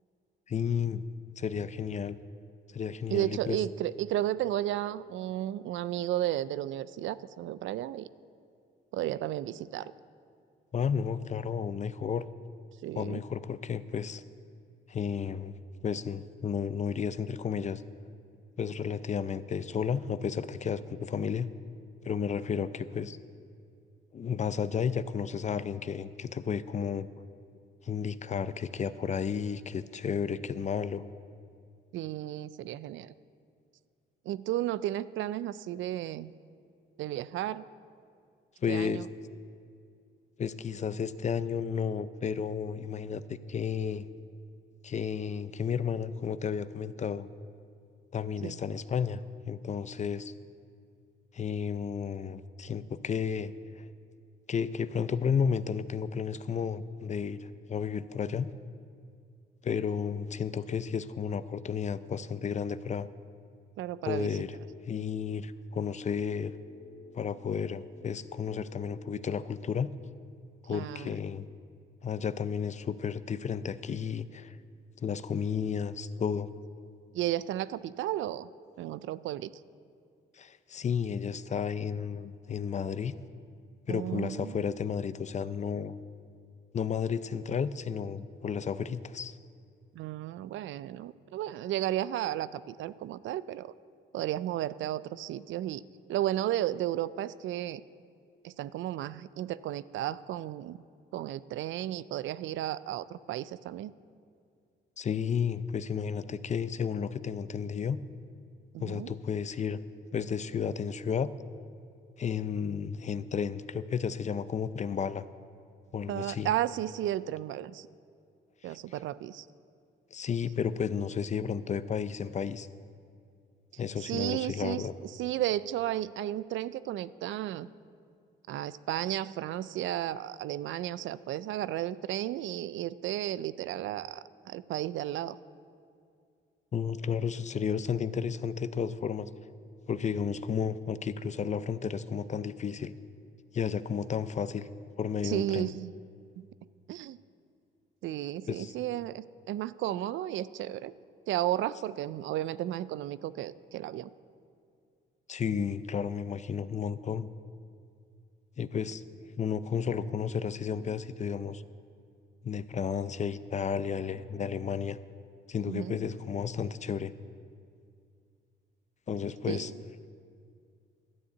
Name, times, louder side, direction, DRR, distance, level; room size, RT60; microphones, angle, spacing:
voice 1, 0.5-1.0 1.4-2.2 2.7-3.6 10.7-12.3 13.0-14.2 14.9-15.6 15.8-17.8 18.6-21.5 22.0-23.2 24.1-27.1 27.8-31.1 38.6-39.1 40.4-44.1 44.8-47.3 48.1-49.2 49.4-50.3 51.3-53.8 54.5-58.5 59.6-63.1 64.1-64.6 64.8-66.5 67.1-69.9 70.6-71.5 72.0-74.6 75.0-76.5 80.4-83.1 83.9-86.0 86.7-89.3 105.0-108.0 108.8-109.8 110.1-111.3 112.2-115.3 115.9-116.5 120.1-122.7 123.8-124.9 136.7-139.3 139.9-142.9 143.5-144.7 145.0-145.7 148.5-148.7 155.3-157.3 158.6-159.0 159.4-161.6 162.4-165.0 165.5-167.1 169.1-169.7, left 7 dB, 35° left, 15 dB, 0.5 m, -32 dB
voice 2, 3.1-8.1 8.9-9.9 12.8-13.2 31.9-33.1 34.3-36.3 37.0-37.6 38.7-39.0 48.4-48.6 63.8-64.3 70.7-71.1 77.1-78.5 78.8-79.5 83.9-84.6 89.9-93.7 94.1-95.8 96.1-97.8 98.4-100.8 101.1-103.9 108.7-109.1 116.1-117.9 118.6-119.5 124.0-124.9 125.1-127.7 128.5-135.4 145.2-145.9 146.4-146.5 146.9-147.2 148.0-150.9 151.3-154.1 165.7-166.0 169.5-169.7, right 13 dB, 75° right, 17 dB, 0.4 m, -33 dB
sound 1, 65.9-70.1, left 4 dB, 55° left, 2.0 m, -53 dB
12.0 x 7.1 x 8.3 m, 2.3 s
cardioid pair, 90°, 20 cm